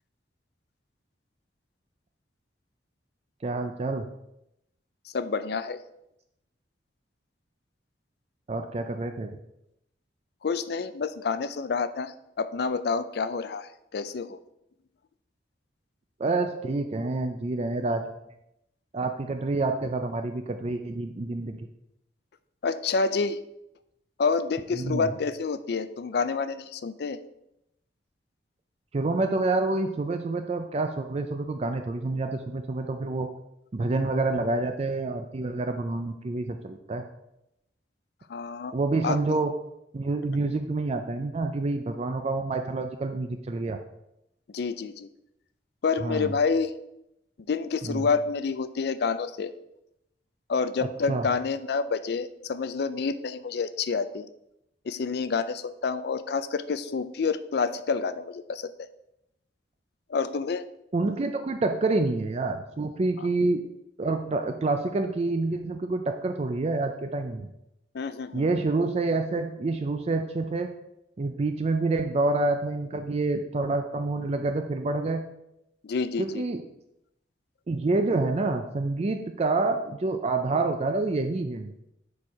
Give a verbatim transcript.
क्या हाल चाल। सब बढ़िया है। और क्या कर रहे थे? कुछ नहीं, बस गाने सुन रहा था। अपना बताओ, क्या हो रहा है, कैसे हो? बस ठीक है, जी रहे हैं राज में। आपकी कट रही है, आपके साथ हमारी भी कट रही है जी जिंदगी। अच्छा जी। और दिन की शुरुआत हम्म। कैसे होती है? तुम गाने वाने नहीं सुनते? शुरू में तो यार वही सुबह सुबह तो क्या, सुबह सुबह को गाने थोड़ी सुन जाते, सुबह सुबह तो फिर वो भजन वगैरह लगाए जाते हैं, आरती वगैरह भगवानों की, वही सब चलता है। हाँ। वो भी आप समझो म्यू, म्यूजिक में ही आता है ना कि भाई भगवानों का वो माइथोलॉजिकल म्यूजिक चल गया। जी जी जी। पर मेरे हाँ। भाई, दिन की हम्म। शुरुआत मेरी होती है गानों से। और जब तक अच्छा। गाने न बजे, समझ लो नींद नहीं मुझे अच्छी आती। इसीलिए गाने सुनता हूँ, और खास करके सूफी और क्लासिकल गाने मुझे पसंद है। और तुम्हें? उनके तो कोई टक्कर ही नहीं है यार, सूफी की और क्लासिकल की, इनकी सबकी कोई टक्कर थोड़ी है आज के टाइम में। हम्म हम्म हम्म। ये शुरू से ही ऐसे, ये शुरू से अच्छे थे। ये बीच में फिर एक दौर आया था इनका कि ये थोड़ा कम होने लगे थे, फिर बढ़ गए। जी जी जी। क्योंकि ये जो है ना, संगीत का जो आधार होता है ना, वो यही है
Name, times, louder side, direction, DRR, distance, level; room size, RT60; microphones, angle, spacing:
voice 1, 3.4-4.1 8.5-9.3 16.2-18.1 18.9-21.7 24.7-25.1 28.9-33.3 33.7-37.0 38.7-39.5 39.9-43.8 46.0-46.3 47.9-48.1 51.1-51.3 60.9-63.7 64.0-67.5 68.3-70.7 71.2-75.3 76.2-76.6 77.7-81.7, right 3 dB, 35° right, 6 dB, 0.4 m, -27 dB
voice 2, 5.1-5.8 10.4-14.4 22.6-23.4 24.2-27.2 38.3-38.7 39.0-39.4 44.5-45.1 45.8-46.7 47.5-49.5 50.5-54.3 54.9-58.7 60.1-60.6 67.9-68.5 75.8-76.4, left 5 dB, 60° left, 13 dB, 0.4 m, -28 dB
7.0 x 4.4 x 4.7 m, 0.84 s
head